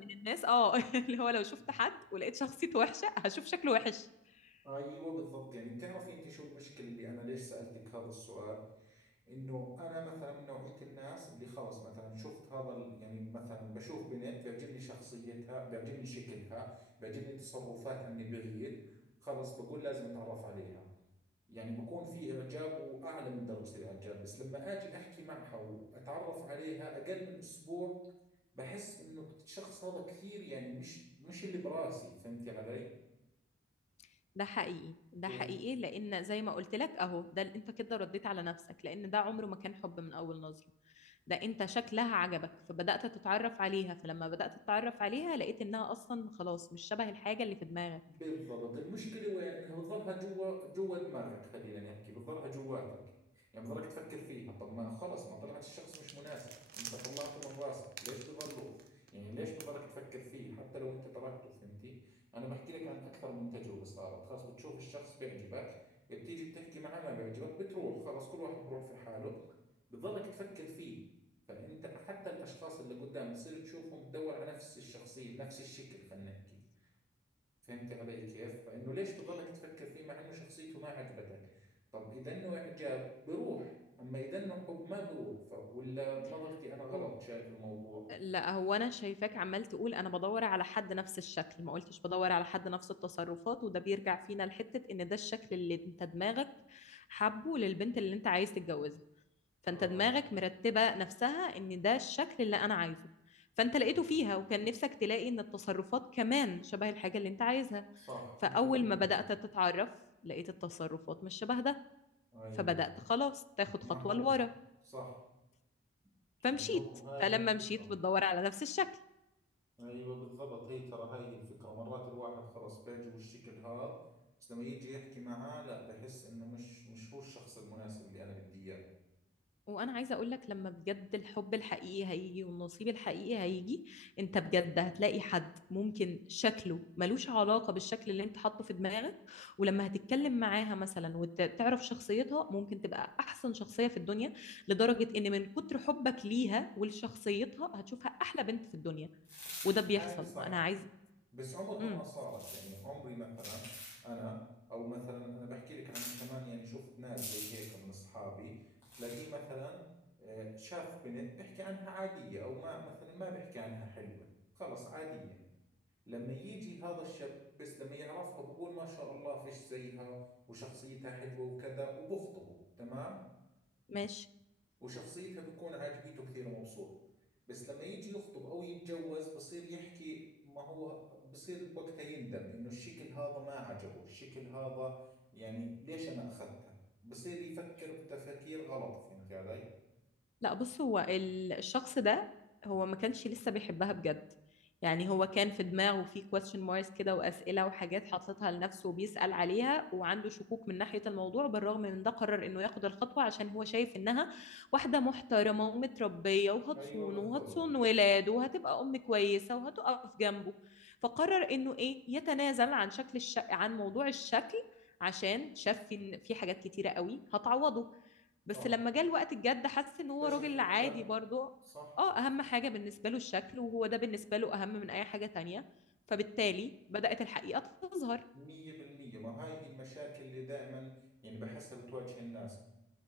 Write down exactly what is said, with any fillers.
من الناس اه اللي هو لو شفت حد ولقيت شخصيته وحشة هشوف شكله وحش. ايوه بالضبط. يعني بتعرفي انت شو المشكلة اللي انا ليش سألتك هذا السؤال؟ انه انا مثلا من نوعية الناس اللي خلص مثلا شفت هذا ال- يعني مثلا بشوف بنت بيعجبني شخصيتها، بيعجبني شكلها، بيعجبني تصرفاتها من بعيد، خلص بقول لازم اتعرف عليها. يعني بكون في إعجاب وأعلى من درجة الإعجاب، بس لما أجي أحكي معها وأتعرف عليها أقل من أسبوع بحس إنه الشخص هذا كثير يعني مش مش اللي براسي. فهمتي علي؟ ده حقيقي، ده إيه. حقيقي، لان زي ما قلت لك اهو، ده اللي انت كده رديت على نفسك، لان ده عمره ما كان حب من اول نظرة. ده انت شكلها عجبك فبدأت تتعرف عليها، فلما بدأت تتعرف عليها لقيت انها اصلا خلاص مش شبه الحاجة اللي في دماغك. بالضبط. المشكلة وين؟ إنها بتظلها جوا جوا دماغك، خلينا نحكي بتظلها جواتك. يعني بتظلك تفكر فيها، طب ما خلص ما طلعت الشخص مش مناسب، أنت طلعته من راسك ليش بظله؟ يعني ليش بتظلك تفكر فيه حتى لو أنت تركته؟ فهمتي؟ أنا بحكي لك عن أكثر من تجربة صارت. خلاص بتشوف الشخص بيعجبك، بتيجي بتحكي معه ما بيعجبك بتروح، خلاص كل واحد بروح في حاله، بتظلك تفكر فيه. فأنت حتى الأشخاص اللي قدام تصير تشوفهم تدور على نفس الشخصية بنفس الشكل، خلينا نحكي. فهمت علي كيف؟ فإنه ليش تضلك تفكر فيه مع إنه شخصيته ما عجبتك؟ طب إذا إنه إعجاب بروح، أما إذا إنه حب ما بروح. ف... ولا نظرتي أنا غلط شايف الموضوع؟ لا، هو انا شايفاك عمال تقول انا بدور على حد نفس الشكل، ما قلتش بدور على حد نفس التصرفات، وده بيرجع فينا لحتة ان ده الشكل اللي انت دماغك حبه للبنت اللي انت عايز تتجوزها. فانت آه. دماغك مرتبة نفسها ان ده الشكل اللي انا عايزه، فانت لقيته فيها وكان نفسك تلاقي ان التصرفات كمان شبه الحاجة اللي انت عايزها. صح فاول ما بدأت مية بالمية. تتعرف لقيت التصرفات مش شبه ده، أيوه. فبدأت خلاص تاخد ما خطوة هو لورا، صح. اللي فمشيت. هو هاي فلما مشيت الفكرة. بتدور على نفس الشكل. ايوه بالضبط. هي ترى هاي الفكره، مرات الواحد خلص بيعجبه الشكل هذا، بس لما يجي يحكي معاه لا بحس انه مش مش هو الشخص المناسب اللي انا بدي اياه. وانا عايزه اقول لك لما بجد الحب الحقيقي هيجي والنصيب الحقيقي هيجي، انت بجد هتلاقي حد ممكن شكله ملوش علاقه بالشكل اللي انت حاطه في دماغك، ولما هتتكلم معاها مثلا وتعرف شخصيتها ممكن تبقى احسن شخصيه في الدنيا، لدرجه ان من كتر حبك ليها ولشخصيتها هتشوفها احلى بنت في الدنيا. وده هاي بيحصل. انا صح. عايز بس عمرها ما امم صارت. يعني عمري مثلا انا، او مثلا انا بحكي لك عن كمان، يعني شفت ناس زي هيك من اصحابي تلاقيه مثلا آه، شاف بنت بحكي عنها عادية، او ما مثلا ما بحكي عنها حلوة، خلص عادية. لما يجي هذا الشاب بس لما يعرفها بقول ما شاء الله فيش زيها وشخصيتها حلوة وكذا، وبخطبه تمام، ماشي. وشخصيتها بكون عاجبيته كثير ومبسوط. بس لما يجي يخطب او يتجوز بصير يحكي، ما هو بصير بوقتها يندم انه الشكل هذا ما عجبه، الشكل هذا يعني ليش انا اخذتها، بصير يفكر بتفكير غلط. فهمت علي؟ لا بص، هو ال- الشخص ده هو ما كانش لسه بيحبها بجد. يعني هو كان في دماغه في question marks كده وأسئلة وحاجات حاططها لنفسه وبيسأل عليها وعنده شكوك من ناحية الموضوع، بالرغم من ده قرر انه ياخد الخطوة عشان هو شايف انها واحدة محترمة ومتربية ايوه وهتصونه بالضبط. وهتصون ولاده وهتبقى أم كويسة وهتقف جنبه. فقرر انه ايه، يتنازل عن شكل الش... عن موضوع الشكل، عشان شاف ان في حاجات كتيرة قوي هتعوضه. بس صح. لما جه الوقت الجد حس ان هو اكتشف راجل عادي الثاني. برضه. صح. اه، اهم حاجة بالنسبة له الشكل، وهو ده بالنسبة له اهم من اي حاجة تانية. فبالتالي بدأت الحقيقة تظهر. مية بالمية. ما هاي هي المشاكل اللي دائما يعني بحسها بتواجه الناس.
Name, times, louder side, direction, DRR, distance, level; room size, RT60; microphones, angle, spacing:
voice 1, 0.0-4.1 34.4-38.6 38.8-40.6 41.0-48.0 86.9-87.1 88.1-99.0 99.7-103.0 103.6-107.8 108.4-109.9 110.2-111.8 112.6-114.5 116.4-116.8 117.2-118.9 129.7-149.1 149.6-150.8 151.8-152.0 173.9-174.3 190.4-192.3 192.6-194.2 194.8-214.6 215.0-217.9 218.5-221.5 222.0-225.6 226.1-228.2, left 5 dB, 35° left, 15 dB, 0.3 m, -35 dB
voice 2, 4.6-18.8 19.2-20.8 21.5-28.0 28.5-32.9 35.3-35.6 48.1-53.0 53.5-56.5 56.8-65.7 66.1-69.4 69.9-71.0 71.5-76.4 77.7-81.7 81.9-83.7 84.0-88.0 99.7-100.1 103.8-103.9 108.1-109.1 112.3-112.8 113.8-114.3 114.9-115.2 116.5-117.5 119.8-124.0 124.5-128.8 150.0-150.6 151.3-153.7 154.0-154.4 154.7-158.6 159.0-159.8 160.2-164.2 164.6-165.3 166.1-170.2 170.5-173.2 174.8-176.9 177.5-185.0 185.3-186.7 187.0-189.7 206.8-207.6 218.5-218.7 220.2-221.0 221.7-221.9 228.3-230.9 231.2-232.6, equal, 15° right, -4 dB, 2.7 m, -45 dB
sound 1, 55.9-59.3 59.6-59.7, right 8 dB, 50° right, 0.7 m, -49 dB
sound 2, 149.2-149.8 152.3-152.8 153.4-154.0 155.9-156.3 157.2-157.8 158.8-159.2, left 1 dB, 15° left, 3.2 m, -46 dB
12.0 x 5.1 x 5.6 m, 0.90 s
head